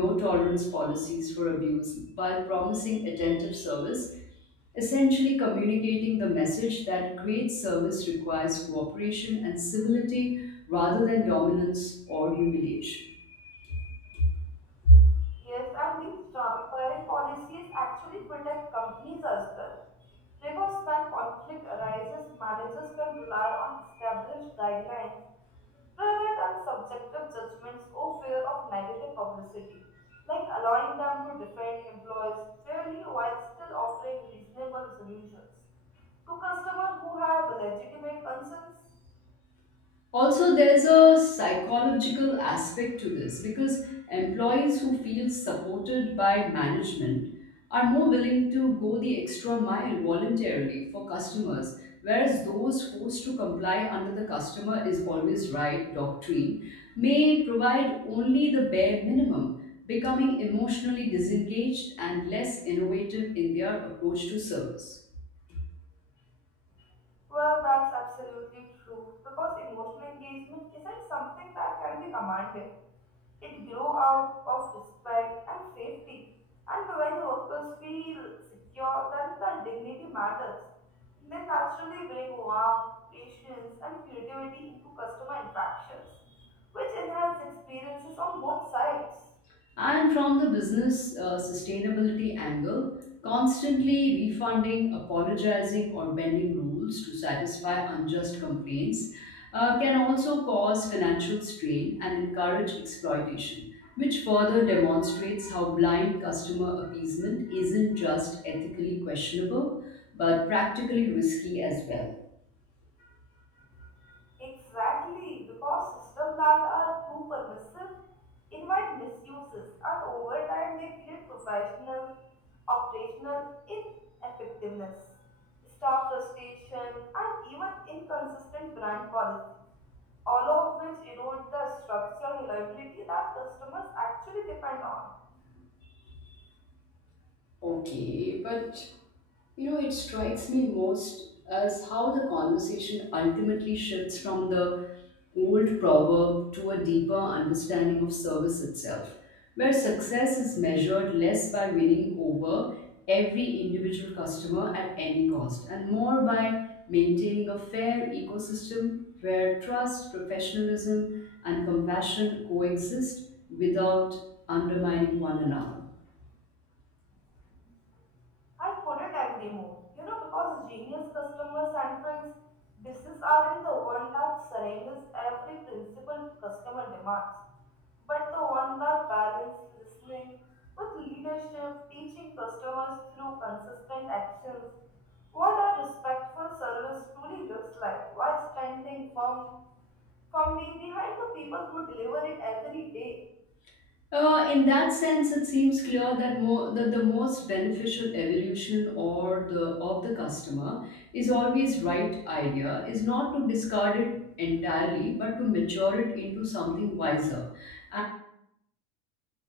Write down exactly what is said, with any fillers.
no tolerance policies for abuse while promising attentive service, essentially communicating the message that great service requires cooperation and civility rather than dominance or humiliation. Yes, and these transparent policies actually protect companies as well. Because when conflict arises, managers can rely on established guidelines rather than subjective judgments or fear of negative publicity, like allowing them to defend employees fairly while still offering reasonable solutions to customers who have legitimate concerns. Also, there's a psychological aspect to this because employees who feel supported by management are more willing to go the extra mile voluntarily for customers, whereas those forced to comply under the customer is always right doctrine may provide only the bare minimum, becoming emotionally disengaged and less innovative in their approach to service. Well, that's absolutely true because emotional engagement isn't something that can be commanded. It grows out of respect and safety. And when workers feel secure that their dignity matters, they naturally bring warmth, patience, and creativity into customer interactions, which enhance experiences on both sides. And from the business uh, sustainability angle, constantly refunding, apologizing, or bending rules to satisfy unjust complaints uh, can also cause financial strain and encourage exploitation, which further demonstrates how blind customer appeasement isn't just ethically questionable but practically risky as well. Exactly, because systems that are too permissive invite misuses, and over time they create professional, operational ineffectiveness, staff frustration, and even inconsistent brand policies, all of which erode the structural reliability that customers actually depend on. Okay, but you know, it strikes me most as how the conversation ultimately shifts from the old proverb to a deeper understanding of service itself, where success is measured less by winning over every individual customer at any cost and more by maintaining a fair ecosystem where trust, professionalism, and compassion coexist without undermining one another. I couldn't agree more. You know, because genius customer centric business aren't the one that surrenders every principle to customer demands, but the one that balance listening with leadership, teaching customers through consistent actions what a respectful service truly looks like while standing firm, firmly behind the people who deliver it every day. Uh, in that sense, it seems clear that, more, that the most beneficial evolution or the of the customer is always right idea is not to discard it entirely, but to mature it into something wiser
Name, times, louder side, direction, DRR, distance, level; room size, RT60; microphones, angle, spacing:
voice 1, 0.0-4.0 4.7-13.4 13.7-14.3 14.8-15.0 40.1-47.2 47.7-51.7 52.0-59.5 59.8-65.0 89.8-92.8 93.2-103.7 104.0-112.1 137.6-138.9 139.6-141.1 141.5-144.8 145.3-149.0 149.6-152.6 153.1-156.5 156.9-158.9 159.2-163.1 163.5-164.2 164.5-165.9 194.1-204.1 204.4-208.0, left 3 dB, 50° left, -2 dB, 0.9 m, -27 dB
voice 2, 15.4-19.8 20.4-25.1 26.0-29.8 30.3-32.4 32.6-35.4 36.3-38.7 67.3-72.7 73.4-76.2 76.7-78.3 78.7-80.6 81.2-86.1 86.4-86.5 86.7-89.0 114.4-117.9 118.5-122.1 122.7-123.4 123.7-123.9 124.2-125.0 125.8-129.4 130.3-135.1 168.6-172.3 172.8-177.3 178.1-180.3 180.8-184.7 185.3-189.5 190.3-193.2, equal, 5° left, -7 dB, 0.7 m, -33 dB
2.5 x 2.1 x 2.6 m, 0.75 s
cardioid pair, 160°, 18 cm